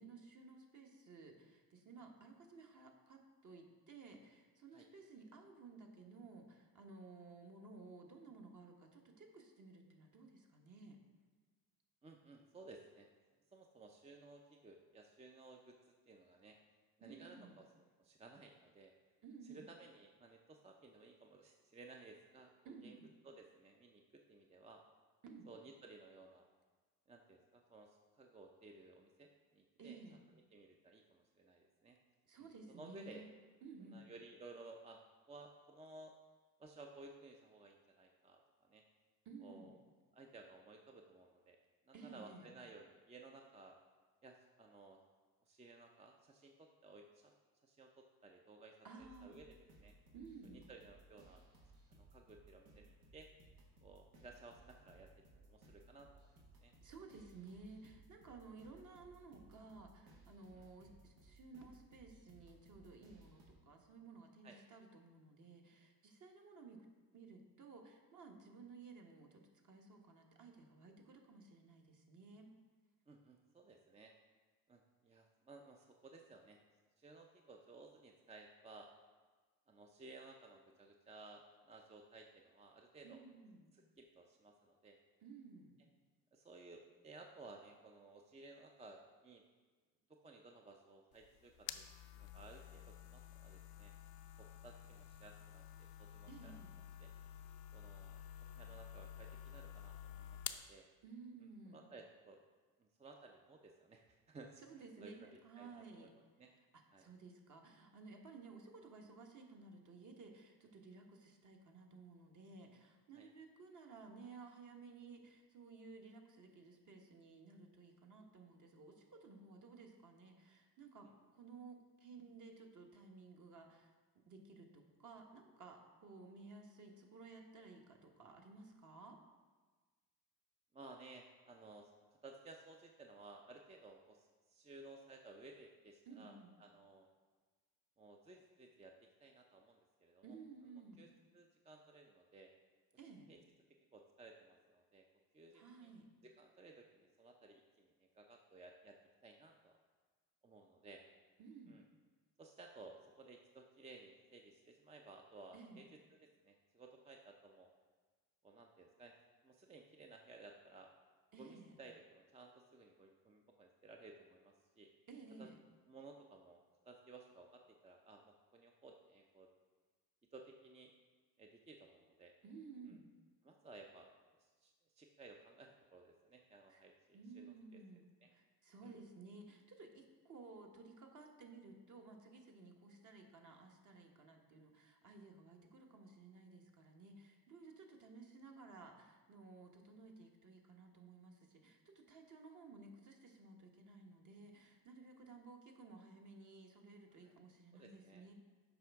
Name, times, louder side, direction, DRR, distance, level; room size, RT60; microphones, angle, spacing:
voice 1, 0.0-11.0 17.0-17.6 19.2-19.7 22.6-23.1 25.2-25.5 29.8-30.2 32.3-33.3 33.6-34.0 39.2-39.7 41.9-42.5 48.8-49.3 50.1-50.7 56.8-66.9 67.1-72.5 83.0-83.7 85.2-85.7 96.3-96.7 101.0-101.8 104.6-106.1 106.7-123.9 124.3-129.2 136.1-136.5 140.2-141.1 143.0-143.3 145.5-146.1 151.4-151.8 155.5-155.9 161.3-161.8 165.1-165.6 172.4-173.0 176.7-176.8 177.1-178.0 178.3-198.3, right 4 dB, 45° right, 2 dB, 1.2 m, -56 dB
voice 2, 12.0-13.1 13.5-16.6 17.0-17.7 18.0-18.9 19.4-23.0 23.2-24.8 25.5-26.5 27.1-30.0 30.5-32.0 32.4-33.2 33.8-35.0 35.3-36.1 36.6-38.8 39.4-39.7 40.1-41.6 41.9-43.8 44.2-45.0 45.5-47.3 47.6-49.9 50.4-51.4 51.9-53.3 53.8-56.7 60.5-60.6 64.4-64.6 73.1-74.1 74.7-76.6 77.0-78.9 79.7-83.2 83.7-85.0 86.3-89.4 90.1-91.8 92.1-93.9 94.4-96.5 97.0-97.1 97.7-100.9 101.7-102.4 102.8-104.6 105.0-106.5 106.9-107.1 113.1-113.3 121.0-121.1 130.7-131.9 132.2-137.1 138.0-138.9 139.2-140.4 141.0-141.1 141.3-142.5 143.3-143.4 143.9-145.0 145.3-145.9 146.2-149.0 149.2-149.8 150.4-151.0 151.7-151.8 152.4-155.8 156.2-157.7 158.4-159.1 159.4-160.9 161.4-164.9 165.4-165.5 165.9-169.5 170.3-170.9 171.4-172.3 172.9-173.0 173.4-174.1 174.4-178.3 178.8-178.9 197.2-197.3 197.7-198.2, right 3 dB, 15° right, 2 dB, 0.5 m, -58 dB
sound 1, 49.0-63.5, right 2 dB, 90° right, 1.4 m, -63 dB
sound 2, 91.1-100.7, left 10 dB, 55° left, 0.5 m, -51 dB
7.7 x 5.1 x 3.5 m, 1.3 s
supercardioid pair, 70°, 43 cm